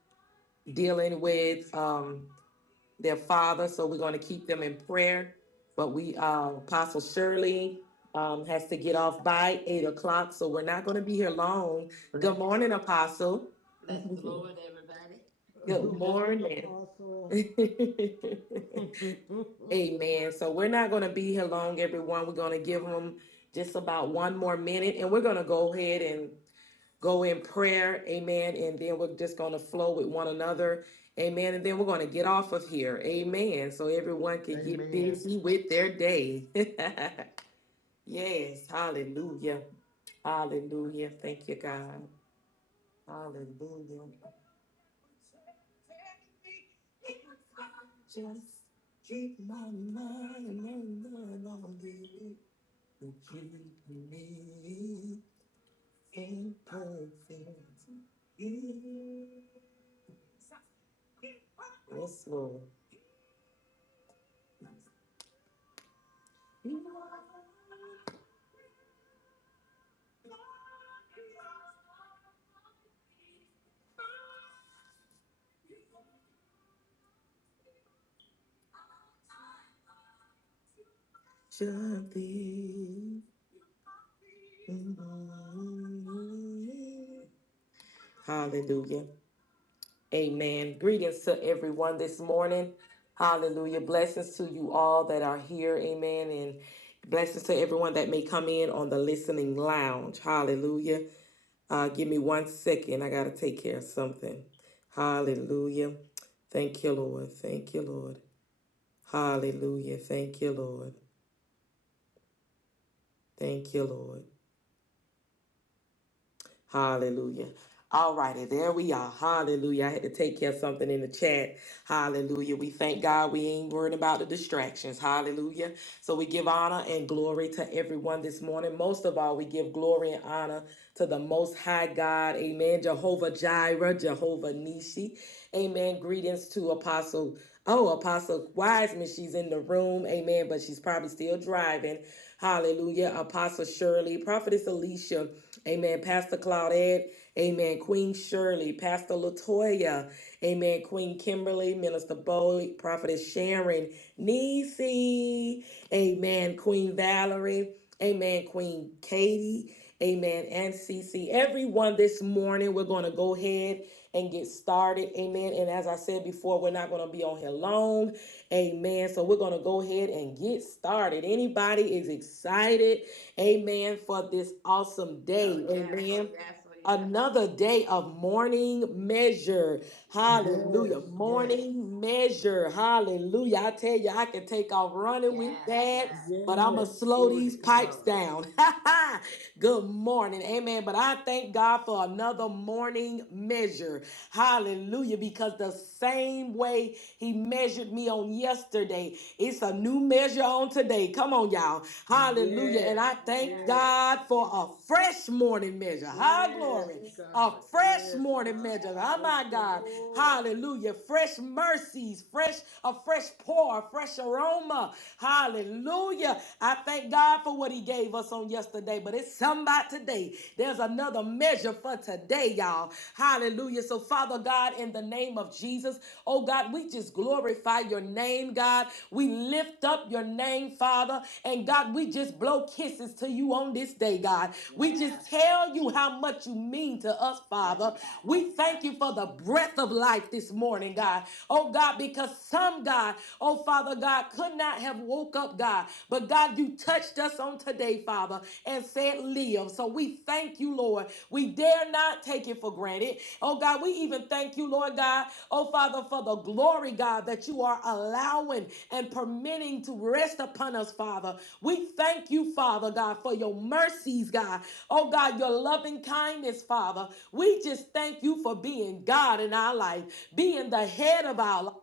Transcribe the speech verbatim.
dealing with um, their father, so we're going to keep them in prayer. But we, uh, Apostle Shirley um, has to get off by eight o'clock, so we're not going to be here long. Good morning, Apostle. Bless the Lord, everybody. Good morning. Amen. So we're not going to be here long, everyone. We're going to give them just about one more minute, and we're going to go ahead and go in prayer. Amen. And then we're just going to flow with one another. Amen. And then we're going to get off of here. Amen. So everyone can Amen. Get busy with their day. Yes. Hallelujah. Hallelujah. Thank you, God. Hallelujah. Just keep my mind on you. Keep me in perfect peace. Yes, Lord. Should be. Hallelujah. Amen. Greetings to everyone this morning. Hallelujah. Blessings to you all that are here. Amen. And blessings to everyone that may come in on the listening lounge. Hallelujah. Uh, give me one second. I got to take care of something. Hallelujah. Thank you, Lord. Thank you, Lord. Hallelujah. Thank you, Lord. Thank you, Lord. Hallelujah. All righty, there we are. Hallelujah. I had to take care of something in the chat. Hallelujah. We thank God we ain't worried about the distractions. Hallelujah. So we give honor and glory to everyone this morning. Most of all, we give glory and honor to the Most High God. Amen. Jehovah Jireh, Jehovah Nishi. Amen. Greetings to Apostle. Oh, Apostle Wiseman, she's in the room. Amen. But she's probably still driving. Hallelujah. Apostle Shirley, Prophetess Alicia. Amen. Pastor Claudette. Amen. Queen Shirley, Pastor Latoya. Amen. Queen Kimberly, Minister Bowie, Prophetess Sharon, Nisi. Amen. Queen Valerie. Amen. Queen Katie. Amen. And Cece. Everyone this morning, we're going to go ahead and get started. Amen. And as I said before, we're not going to be on here long. Amen. So we're going to go ahead and get started. Anybody is excited. Amen. For this awesome day. Oh, yes, amen. Yes, yes. Another day of morning measure. Hallelujah. Yes, morning yes. measure. Hallelujah. I tell you, I can take off running yes, with that, yes. but I'm going to slow these pipes down. Good morning. Amen. But I thank God for another morning measure. Hallelujah. Because the same way he measured me on yesterday, it's a new measure on today. Come on, y'all. Hallelujah. Yes, and I thank yes. God for a fresh morning measure. High yes, glory. God. A fresh yes, morning God. measure. Oh my God. Lord. Hallelujah. Fresh mercies, fresh, a fresh pour, a fresh aroma. Hallelujah. I thank God for what he gave us on yesterday, but it's something about today. There's another measure for today, y'all. Hallelujah. So Father God, in the name of Jesus, oh God, we just glorify your name, God. We lift up your name, Father. And God, we just blow kisses to you on this day, God. We just tell you how much you mean to us, Father. We thank you for the breath of life this morning, God. Oh God, because some, God, oh Father God, could not have woke up, God. But God, you touched us on today, Father, and said live. So we thank you, Lord. We dare not take it for granted. Oh God, we even thank you, Lord God, oh Father, for the glory, God, that you are allowing and permitting to rest upon us, Father. We thank you, Father God, for your mercies, God. Oh God, your loving kindness, Father. We just thank you for being God in our life, being the head of our life.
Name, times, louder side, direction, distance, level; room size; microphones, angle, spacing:
voice 1, 0.7-2.2 3.0-5.3 5.8-7.7 8.1-13.4 13.9-14.4 15.7-16.5 17.3-19.1 19.7-23.1 23.5-26.3 27.0-37.3 38.1-39.6 40.2-42.1 43.1-44.1 45.9-46.1 46.4-46.6 47.0-47.2 47.6-47.7 48.1-48.4 49.1-52.3 53.0-55.2 56.1-57.6 57.9-58.0 58.4-59.3 61.2-62.6 64.6-64.7 66.6-67.4 67.8-68.0 70.2-71.7 74.0-74.6 78.7-78.8 79.3-79.6 81.5-83.2 83.9-84.0 84.7-87.3 88.2-89.1 90.1-92.7 93.2-101.0 101.7-104.4 104.9-106.0 106.5-108.2 109.1-110.9 113.4-114.2 116.7-117.5 117.9-130.6 131.0-137.3 137.7-145.3 145.6-157.7 158.0-176.3 176.8-186.1 186.5-207.0 207.3-209.8 210.2-271.7, left 2 dB, 15° left, 1.0 m, -29 dB
voice 2, 12.1-12.9 13.8-15.2 175.4-177.1 180.1-180.7 185.3-186.3 202.5-203.7 208.7-208.9 234.7-235.2 237.6-238.8, right 2 dB, 85° right, 1.8 m, -42 dB
voice 3, 15.5-17.3 18.5-19.8 34.5-35.2 180.3-181.0 181.2-181.6 186.1-186.8 187.1-188.1 202.1-203.0 203.4-203.9 206.1-206.8 207.2-208.8 209.1-210.4, left 3 dB, 85° left, 1.0 m, -36 dB
12.0 x 10.5 x 4.0 m
head